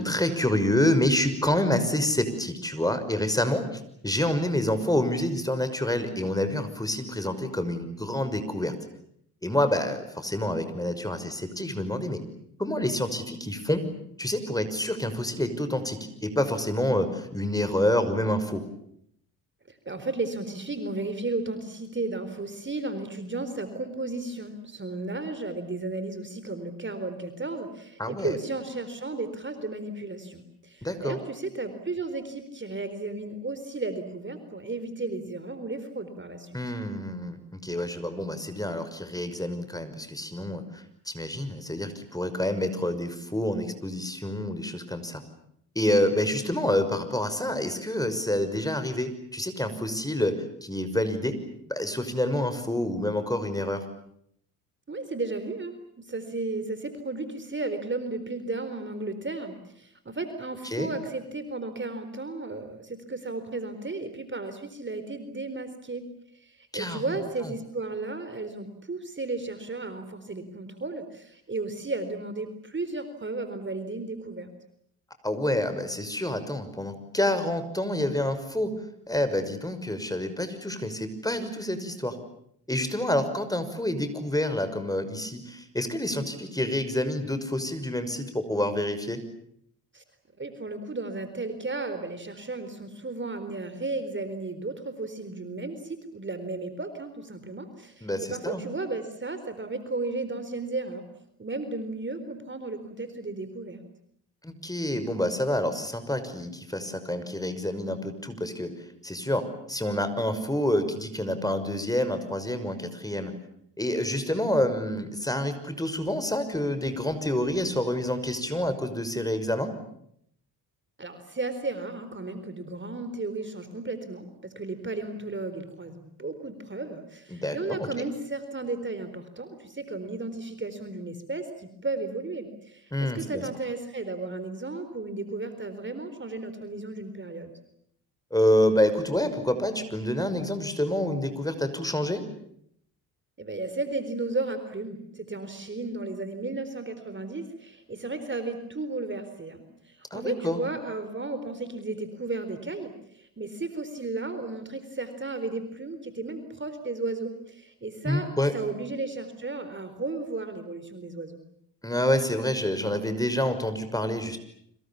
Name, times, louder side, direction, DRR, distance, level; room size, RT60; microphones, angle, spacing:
voice 1, 0.0-8.7 9.4-12.2 12.6-13.8 14.2-18.6 28.0-28.3 30.8-31.2 36.5-45.2 45.8-50.3 50.6-51.4 51.7-53.8 60.7-60.9 66.7-67.0 67.4-67.5 75.2-78.8 79.1-82.2 82.7-89.2 98.0-98.6 104.4-108.7 109.0-113.3 113.8-119.8 127.3-127.9 132.9-133.4 138.3-142.3 150.1-150.6 158.0-158.5 161.8-164.4, left 1 dB, 10° left, 9 dB, 5.8 m, -28 dB
voice 2, 19.7-36.6 54.9-66.1 66.4-74.5 89.9-90.0 90.4-101.1 101.4-103.8 121.0-137.5 143.4-158.3 158.5-161.4, right 3 dB, 25° right, 10 dB, 4.2 m, -34 dB
29.5 x 26.0 x 7.2 m, 0.70 s
hypercardioid pair, 55°, 46 cm